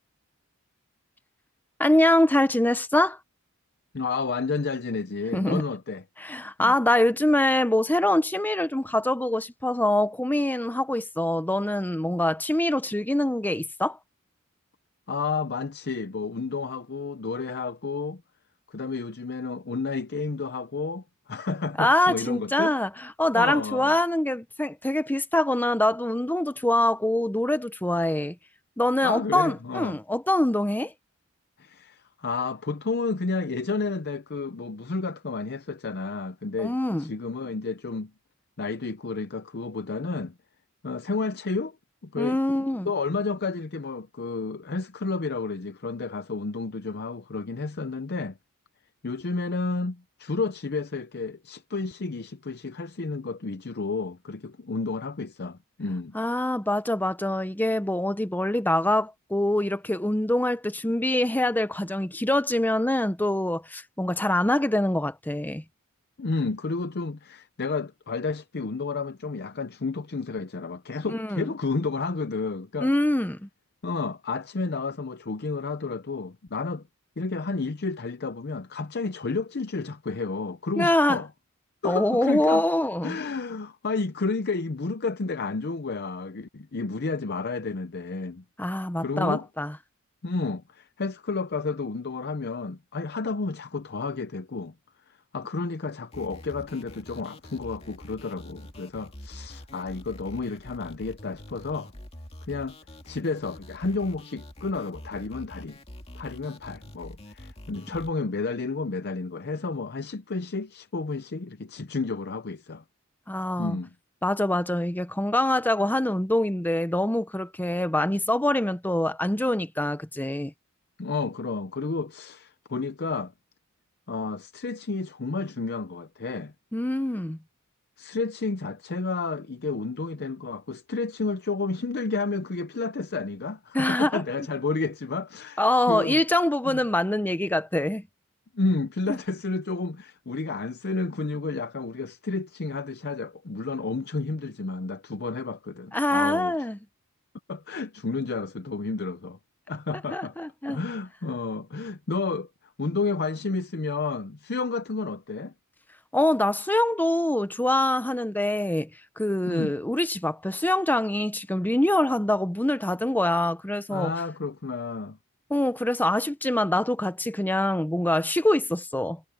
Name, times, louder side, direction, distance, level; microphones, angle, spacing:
voice 1, 1.8-3.2 5.3-5.6 6.2-14.0 21.8-22.9 23.2-28.3 28.8-30.9 36.6-37.1 42.2-42.9 56.1-65.6 71.1-71.5 72.8-73.5 80.8-81.2 81.8-83.2 88.6-89.7 113.3-113.8 114.2-120.5 126.7-127.4 133.7-134.2 135.6-138.0 139.1-139.2 145.9-146.8 150.1-150.8 156.1-158.9 159.2-164.1 165.5-169.2, left 1 dB, 10° left, 0.8 m, -24 dB
voice 2, 3.9-6.0 6.6-6.7 15.1-18.2 18.7-22.7 23.3-24.0 29.0-30.0 31.6-38.1 38.6-40.3 40.8-41.8 42.0-42.4 42.8-48.4 49.0-56.2 66.2-72.9 73.8-76.8 77.2-81.3 81.8-82.6 83.0-88.4 89.0-89.5 90.2-94.7 95.3-101.9 102.5-102.8 103.0-105.8 106.1-112.8 113.6-113.9 121.0-123.3 124.1-126.5 128.0-136.2 136.7-136.8 138.5-146.7 147.5-149.4 149.7-150.4 150.7-152.5 152.8-155.5 159.5-159.7 163.9-165.2, left 4 dB, 50° left, 0.7 m, -31 dB
sound 1, 96.1-108.1, left 1 dB, 30° left, 2.1 m, -45 dB
head